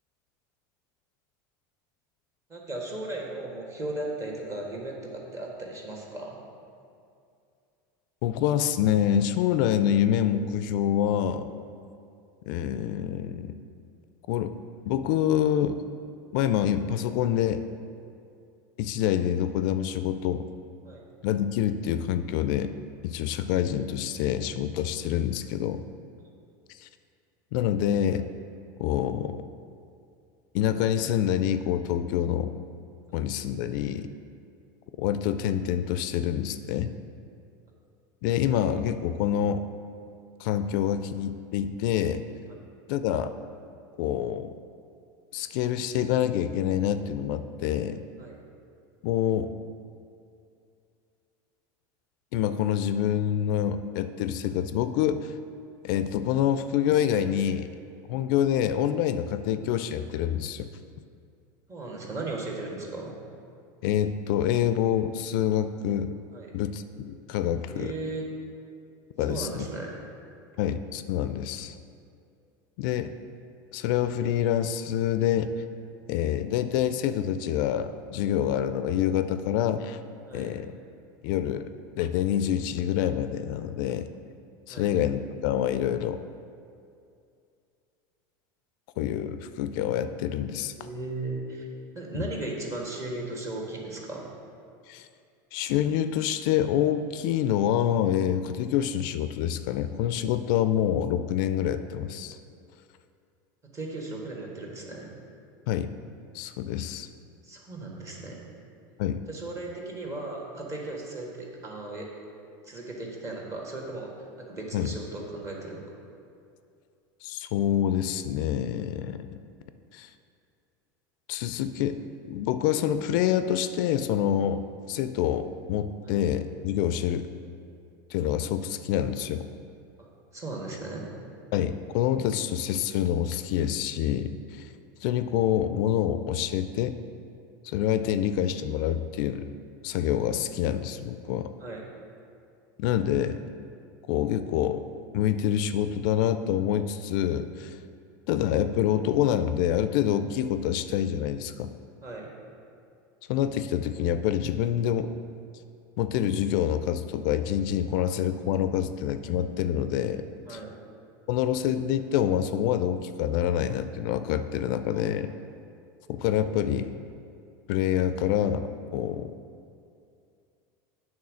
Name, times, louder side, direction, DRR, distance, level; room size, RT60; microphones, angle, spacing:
voice 1, 2.5-6.4 20.8-21.0 48.2-48.4 61.7-63.1 66.3-66.5 67.7-68.2 69.2-69.9 80.3-80.6 84.7-84.8 90.8-91.7 91.9-94.3 103.6-105.1 107.4-108.4 109.3-112.1 112.6-115.8 126.0-126.1 130.0-130.1 130.3-131.1 141.6-141.8 152.0-152.3 160.5-160.7 164.9-165.1, right 2 dB, 25° right, -2 dB, 1.5 m, -36 dB
voice 2, 8.2-11.5 12.4-13.6 14.3-14.5 14.8-15.8 16.3-17.6 18.8-20.4 21.2-22.7 23.0-25.8 26.8-26.9 27.5-28.2 28.8-29.4 30.5-32.5 33.1-34.1 35.0-36.9 38.2-39.6 40.4-42.2 42.9-43.3 44.0-44.5 45.3-48.0 49.0-49.5 52.3-55.3 55.8-57.7 58.1-60.7 63.8-66.1 66.5-67.9 69.2-69.7 70.6-71.7 72.8-73.1 73.7-75.5 76.1-80.0 80.3-80.7 81.2-81.6 82.0-84.1 84.7-86.2 89.0-90.7 92.1-92.2 94.9-95.1 95.5-102.4 105.7-105.9 106.3-107.1 109.0-109.2 114.7-114.9 117.2-119.3 119.9-120.1 121.3-122.0 122.3-124.6 124.9-127.3 128.1-129.5 131.5-134.7 135.0-137.0 137.6-139.5 139.8-141.5 142.8-143.4 144.1-144.8 145.1-147.8 148.3-151.7 153.3-155.1 156.0-160.2 160.5-160.6 161.3-165.3 166.1-166.9 167.7-169.3, left 10 dB, 70° left, 11 dB, 0.4 m, -26 dB
8.7 x 3.6 x 6.2 m, 2.4 s
supercardioid pair, 130°, 11 cm